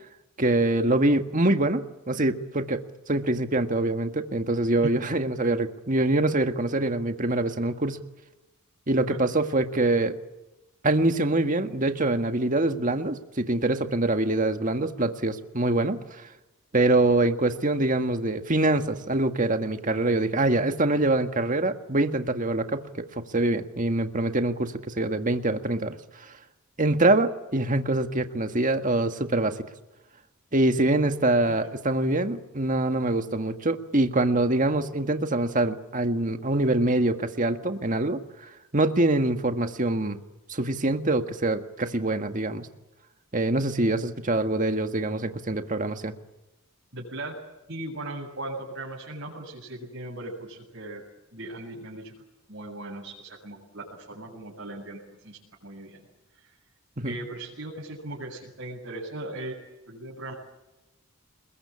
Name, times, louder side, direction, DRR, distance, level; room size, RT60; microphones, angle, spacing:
voice 1, 0.4-8.0 8.9-10.2 10.8-16.2 16.7-26.0 26.2-26.3 26.8-29.7 30.5-40.2 40.5-42.7 43.3-46.1 57.0-57.2, right 2 dB, 35° right, 7 dB, 1.7 m, -24 dB
voice 2, 46.9-47.3 47.7-51.0 51.3-52.1 52.5-56.1 57.0-59.5 59.9-60.3, right 2 dB, 55° right, -5 dB, 7.9 m, -38 dB
29.0 x 22.0 x 8.7 m, 0.99 s
head